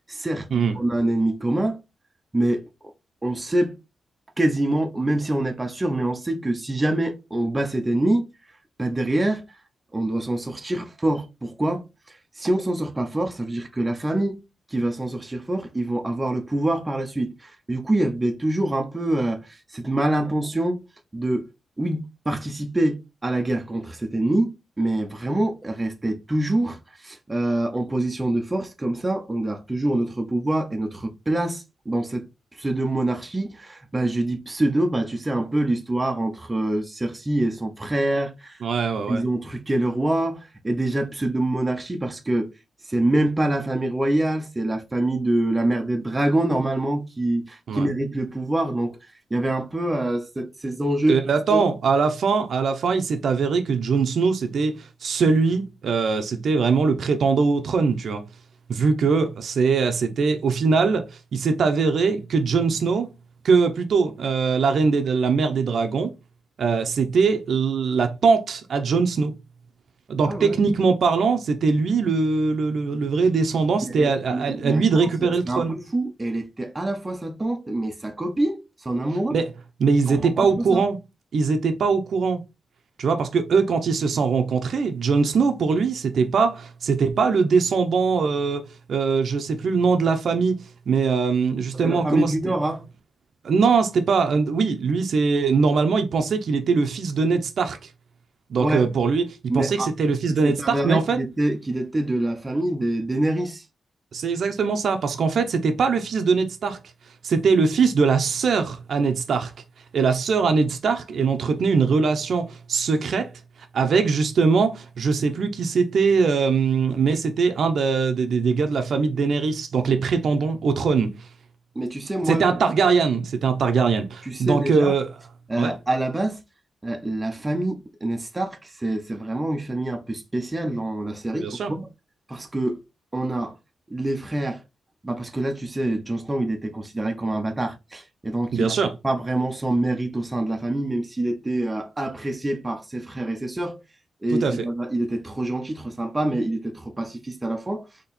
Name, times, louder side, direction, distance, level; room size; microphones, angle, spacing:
voice 1, 0.1-0.5 0.8-1.8 2.3-2.6 3.2-3.7 4.4-8.3 8.8-9.4 9.9-11.8 12.4-14.4 14.7-20.8 21.1-21.5 21.8-26.8 27.0-32.3 32.6-38.6 39.1-42.5 42.9-49.0 49.3-51.2 51.5-51.6 70.3-70.6 73.8-79.4 80.1-80.8 91.8-92.8 98.6-98.9 99.5-99.9 100.4-103.6 121.8-122.4 124.2-125.0 125.5-126.4 126.8-131.9 132.3-132.8 133.1-133.5 133.9-134.6 135.0-138.7 139.0-143.8 144.2-147.8, right 1 dB, 15° right, 0.7 m, -25 dB
voice 2, 38.6-39.2 47.7-47.9 51.1-58.2 58.7-61.0 61.3-63.1 63.4-66.1 66.6-69.3 70.1-75.7 79.3-79.5 79.8-81.0 81.3-82.4 83.0-88.6 88.9-90.6 90.9-92.3 93.4-97.8 98.5-99.3 99.5-101.2 104.1-106.8 107.2-109.5 109.9-113.3 113.7-121.1 122.3-125.1 125.6-125.7 131.4-131.7 138.5-138.9 144.3-144.7, right 5 dB, 60° right, 0.7 m, -21 dB
4.4 x 3.0 x 4.1 m
wide cardioid pair, 155°, 0 cm